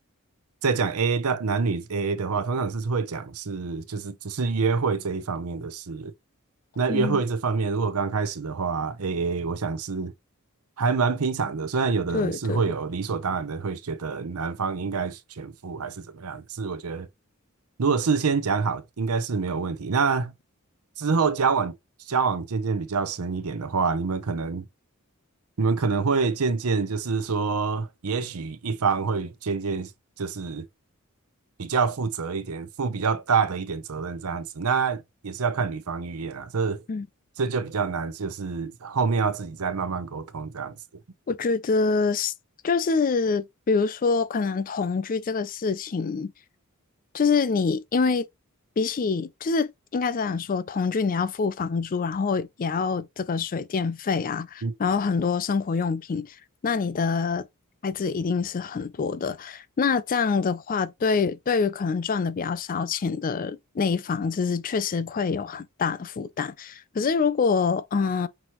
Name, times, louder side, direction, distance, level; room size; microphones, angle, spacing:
voice 1, 0.6-6.1 6.8-10.1 10.8-17.1 17.8-20.3 21.0-21.7 22.1-24.6 25.6-29.9 30.2-30.6 31.6-36.8 37.4-40.8 54.6-54.7, right 5 dB, 80° right, 0.7 m, -26 dB
voice 2, 6.9-7.2 12.1-12.6 36.9-37.1 41.3-42.3 42.6-46.3 47.1-48.2 48.8-56.3 56.6-57.4 57.8-68.3, left 5 dB, 40° left, 0.4 m, -26 dB
6.0 x 2.9 x 3.0 m
head